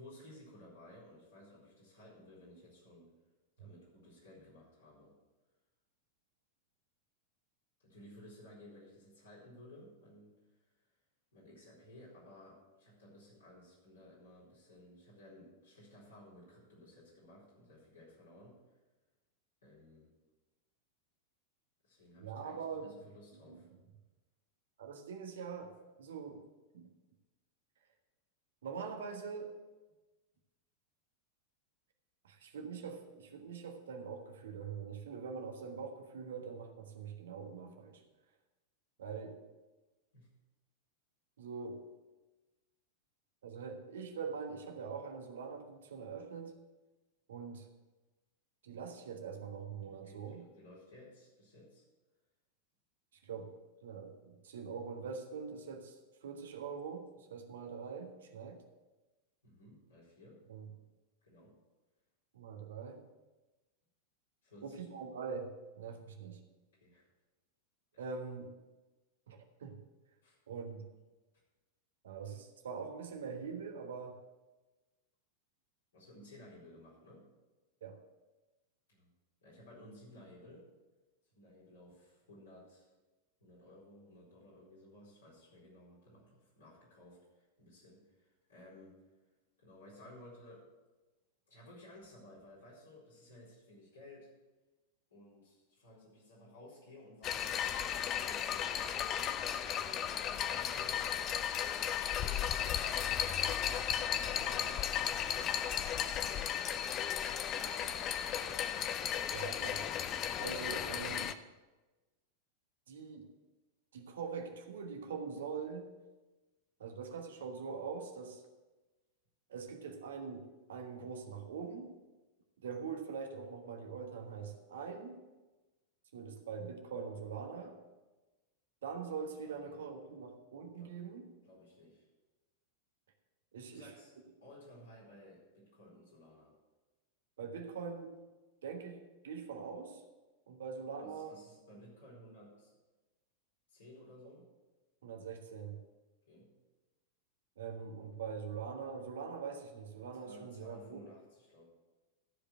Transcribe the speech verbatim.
Hohes Risiko dabei und ich weiß nicht, ob ich das halten will, wenn ich jetzt schon damit gutes Geld gemacht habe. Natürlich würde es Sinn ergeben, wenn ich das jetzt halten würde, mein, mein X R P, aber ich habe da ein bisschen Angst. Ich bin da immer ein bisschen, ich habe ja eine schlechte Erfahrung mit Krypto bis jetzt gemacht und sehr viel Geld verloren. Ähm, deswegen habe ja, ich da eigentlich nicht so viel Lust drauf. Aber das Ding ist ja so, normalerweise, ach, ich würde nicht auf, ich würde nicht auf dein Bauchgefühl hören. Ich finde, wenn man auf sein Bauchgefühl hört, dann macht man es nämlich genau immer falsch. Weil, so, also ich werde meinen, ich habe ja auch eine Solana-Produktion eröffnet und die lasse ich jetzt erstmal noch einen Monat so. Wie läuft jetzt bis jetzt? Ich glaube, ja, zehn Euro Investment ist jetzt vierzig Euro, das heißt mal drei, schmeckt. Mhm, mal vier. Und genau. Mal drei. Profit mal drei, nervt mich nicht. Okay. Ähm, und ja, das ist zwar auch ein bisschen mehr Hebel, aber. Was wird ein Zehner-Hebel gemacht, ne? Ja. Ja, ich habe halt nur einen Siebener-Hebel. Siebener-Hebel auf hundert, hundert Euro, hundert Dollar, irgendwie sowas. Ich weiß nicht mehr genau, habe dann auch nachgekauft, ein bisschen. Ähm, genau, weil ich sagen wollte, ich habe wirklich Angst dabei, weil, weißt du, das ist ja jetzt wenig Geld und ich frage mich, ob ich jetzt einfach rausgehe und die, die Korrektur, die kommen soll, also das Ganze schaut so aus, dass es gibt jetzt einen, einen großen nach oben, der holt vielleicht auch nochmal die All-Time-Highs ein, zumindest bei Bitcoin und Solana. Dann soll es wieder eine Korrektur nach unten geben. Glaube ich nicht. Ich, du sagst All-Time-High bei Bitcoin und Solana. Bei Bitcoin denke ich, gehe ich von aus. Und bei Solana. Was ist bei Bitcoin hundertzehn oder so? hundertsechzehn. Okay. Ähm, und bei Solana, Solana weiß ich nicht, Solana ist schon sehr fünfundachtzig, glaube ich.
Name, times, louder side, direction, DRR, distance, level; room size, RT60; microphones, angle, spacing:
voice 1, 0.0-3.1 3.6-5.2 7.8-10.8 11.3-18.6 19.6-20.1 21.8-23.7 40.1-40.3 49.8-51.8 59.4-60.5 61.2-61.6 64.4-64.9 66.8-67.1 67.9-68.1 70.2-70.4 75.9-77.3 78.9-79.1 79.4-80.7 81.3-82.9 83.4-89.1 89.6-90.7 91.5-94.3 95.1-99.1 100.0-102.3 104.1-106.8 107.3-108.7 129.4-129.8 130.8-131.0 131.4-132.1 133.7-134.1 134.4-136.5 141.0-142.7 143.7-144.5 146.3-146.5 150.2-151.6, left 1 dB, 70° left, -6 dB, 4.4 m, -57 dB
voice 2, 22.2-22.9 23.5-23.6 24.8-26.5 26.7-26.9 28.6-29.5 32.2-38.0 39.0-39.4 41.4-41.9 43.4-46.6 47.3-47.7 48.6-50.4 53.1-53.5 53.8-58.6 60.5-60.7 62.3-63.0 64.6-66.4 68.0-68.5 69.3-69.8 70.5-70.9 72.0-74.2 77.8-78.0 109.3-109.8 110.4-111.4 112.9-113.3 113.9-115.9 116.8-118.4 119.5-121.9 122.6-125.2 126.1-127.8 128.8-131.3 133.5-133.9 137.4-138.2 138.6-140.0 140.5-141.4 145.0-145.8 147.6-151.0, right 6 dB, 60° right, 5 dB, 1.3 m, -43 dB
sound 1, 97.2-111.3, left 9 dB, 30° left, 0.5 m, -35 dB
13.5 x 5.0 x 7.8 m, 1.2 s
figure-of-eight pair, 90°, 0 cm